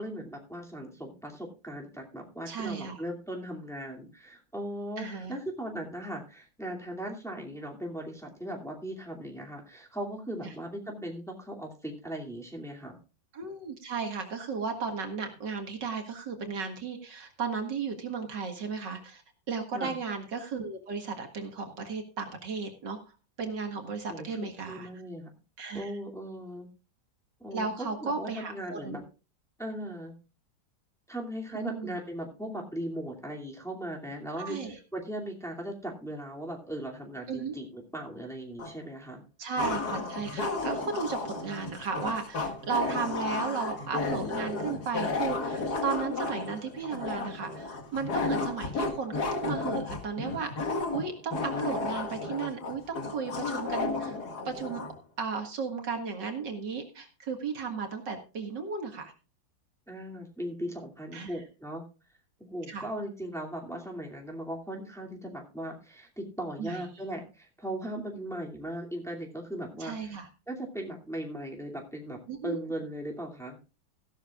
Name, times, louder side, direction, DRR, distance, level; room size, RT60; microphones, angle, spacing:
voice 1, 0.0-13.0 19.7-20.0 24.1-25.3 25.7-26.7 27.4-29.0 29.6-30.2 31.1-39.2 59.9-61.8 62.4-70.2 70.5-73.6, right 1 dB, ahead, 0 dB, 2.4 m, -38 dB
voice 2, 2.5-3.0 5.0-5.4 13.3-19.2 19.5-24.9 25.6-25.9 27.5-29.0 31.5-32.0 34.4-34.8 37.3-37.6 39.4-54.2 54.5-54.8 55.2-59.1 61.1-61.4 62.7-62.9 66.6-66.8 69.8-70.3 72.3-72.6, right 5 dB, 60° right, 5 dB, 2.4 m, -35 dB
sound 1, 38.6-38.7 39.6-54.9, left 3 dB, 55° left, 2.4 m, -33 dB
16.0 x 12.0 x 2.4 m, 0.33 s
omnidirectional pair, 2.1 m